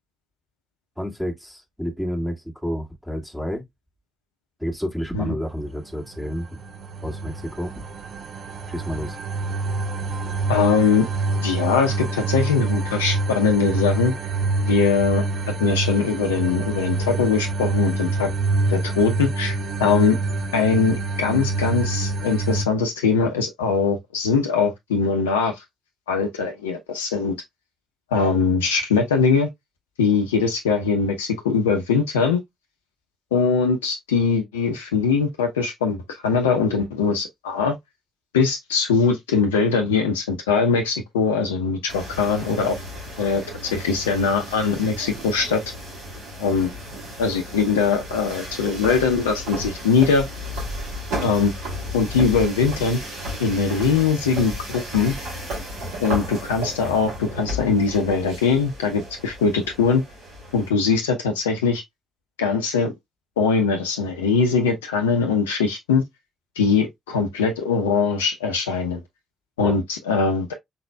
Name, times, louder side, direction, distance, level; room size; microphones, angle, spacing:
voice 1, 1.0-2.3 2.6-3.6 4.6-6.5 7.0-7.8 8.7-9.2 69.6-69.8, equal, 5° right, 2.0 m, -29 dB
sound 1, 6.3-22.6, right 3 dB, 55° right, 0.5 m, -26 dB
voice 2, 10.5-11.1 11.4-14.1 14.6-15.2 15.6-18.3 18.7-20.2 20.5-25.6 26.1-27.3 28.1-29.5 30.0-32.4 33.3-37.8 38.3-42.8 43.2-45.6 46.4-46.7 47.2-50.3 51.2-51.5 51.9-53.0 53.4-55.2 56.0-60.0 60.5-61.8 62.4-62.9 63.4-66.0 66.6-69.0 69.6-70.5, left 5 dB, 80° left, 0.7 m, -21 dB
sound 2, 41.9-60.7, equal, 70° right, 2.5 m, -34 dB
5.6 x 4.1 x 2.2 m
figure-of-eight pair, 40°, 0 cm